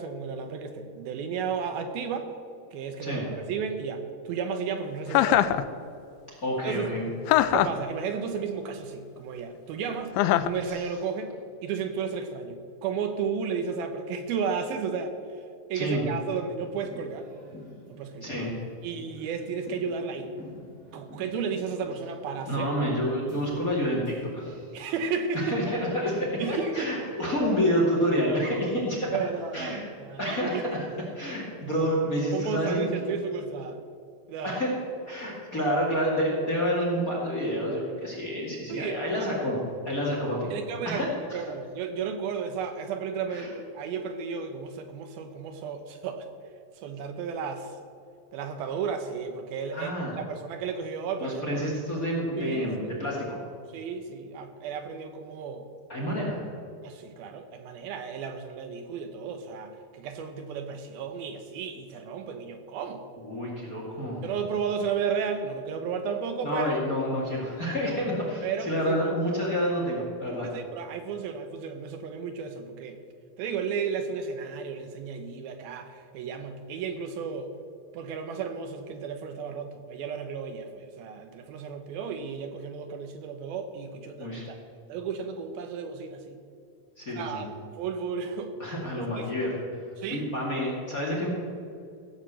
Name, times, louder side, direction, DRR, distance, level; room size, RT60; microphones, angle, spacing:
voice 1, 0.0-2.3 2.7-3.2 3.5-5.6 6.6-6.9 7.5-10.1 10.4-11.3 11.6-15.1 15.7-17.3 17.9-18.4 18.8-20.4 20.9-22.7 24.7-25.6 26.4-26.9 29.1-30.6 31.3-31.4 32.3-33.8 34.3-34.6 38.7-39.3 40.5-46.2 46.8-47.8 48.3-51.4 52.4-53.1 53.7-55.7 56.8-63.0 64.2-66.8 68.4-69.1 70.4-73.0 73.4-77.5 77.9-84.6 84.9-86.4 87.1-87.5 87.8-88.5 89.2-89.3 90.0-90.3, right 6 dB, 75° right, 7 dB, 2.6 m, -33 dB
Chuckle chortle, 5.1-5.6 7.3-7.8 10.2-10.6, left 13 dB, 80° left, 2.3 m, -21 dB
voice 2, 6.4-7.1 10.7-10.8 15.7-16.0 18.2-18.5 22.5-24.6 25.3-29.1 29.5-29.8 30.2-30.8 31.1-33.1 34.4-34.7 35.1-39.6 39.9-40.5 40.8-41.4 43.3-43.5 49.7-50.2 51.2-53.4 55.9-56.4 63.2-64.2 66.4-70.5 84.2-84.5 87.0-87.4 88.6-89.6 90.1-91.3, equal, 30° left, -3 dB, 2.0 m, -28 dB
sound 1, 16.1-24.4, left 2 dB, 50° right, 4.7 m, -48 dB
16.5 x 7.4 x 7.6 m, 2.5 s
omnidirectional pair, 4.6 m